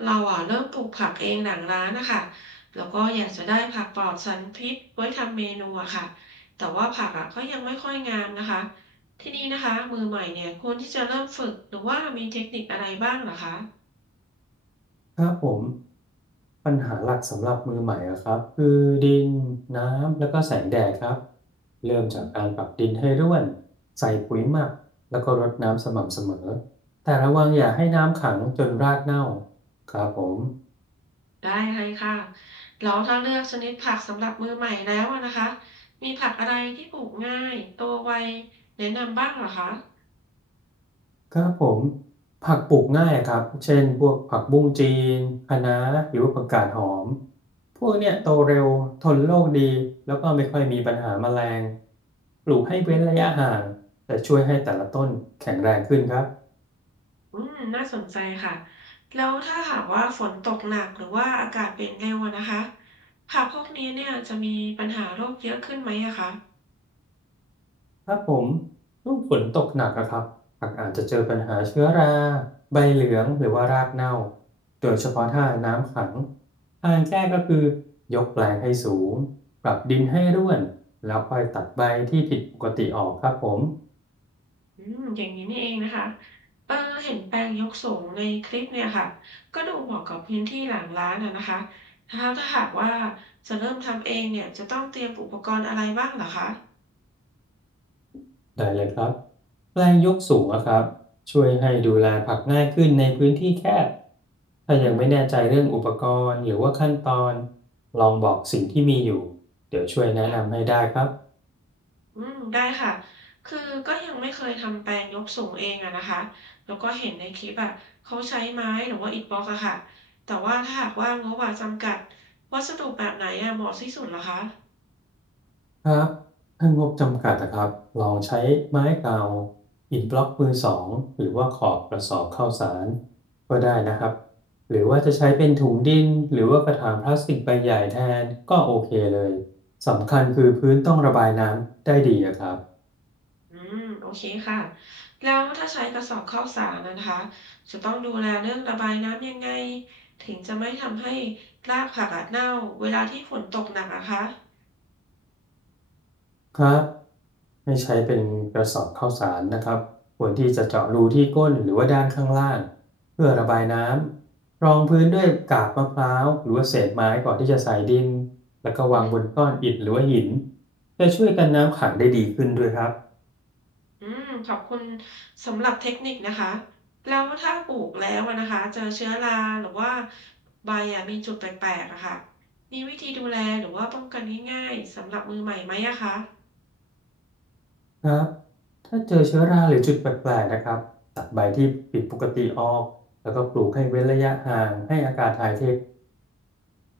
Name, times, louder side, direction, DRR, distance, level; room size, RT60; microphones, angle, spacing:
voice 1, 0.0-8.7 9.2-13.7 22.1-22.4 27.6-27.7 31.4-38.4 38.8-39.8 48.1-48.4 57.3-62.7 63.3-66.4 75.2-75.4 84.8-86.4 86.7-96.6 104.8-105.1 110.2-110.4 112.1-124.5 133.8-134.1 143.5-154.4 165.2-165.3 168.9-169.2 174.0-176.6 177.0-180.3 180.6-182.2 182.7-186.3 193.8-194.0, right 1 dB, 55° right, 0 dB, 0.7 m, -28 dB
voice 2, 15.2-15.7 16.6-21.2 21.8-22.5 22.8-23.5 24.0-24.7 25.1-26.6 27.1-29.4 29.9-30.5 41.3-41.9 42.4-47.2 47.8-51.7 52.5-53.7 54.1-56.3 68.1-68.6 69.1-70.2 70.6-72.4 72.7-74.3 74.8-76.2 76.8-77.7 78.1-79.3 79.6-80.7 81.0-83.7 98.6-99.1 99.8-100.9 101.3-103.9 104.7-107.4 107.9-109.3 109.7-111.1 125.8-126.1 126.6-127.7 127.9-129.4 129.9-133.0 133.5-134.1 134.7-139.4 139.9-142.6 156.6-156.8 157.7-159.8 160.2-162.6 163.2-164.1 164.6-168.2 168.6-170.4 171.0-172.9 188.0-188.3 188.9-190.8 191.3-192.8 193.3-195.7, equal, ahead, -3 dB, 0.5 m, -20 dB
2.5 x 2.2 x 2.4 m, 0.43 s
head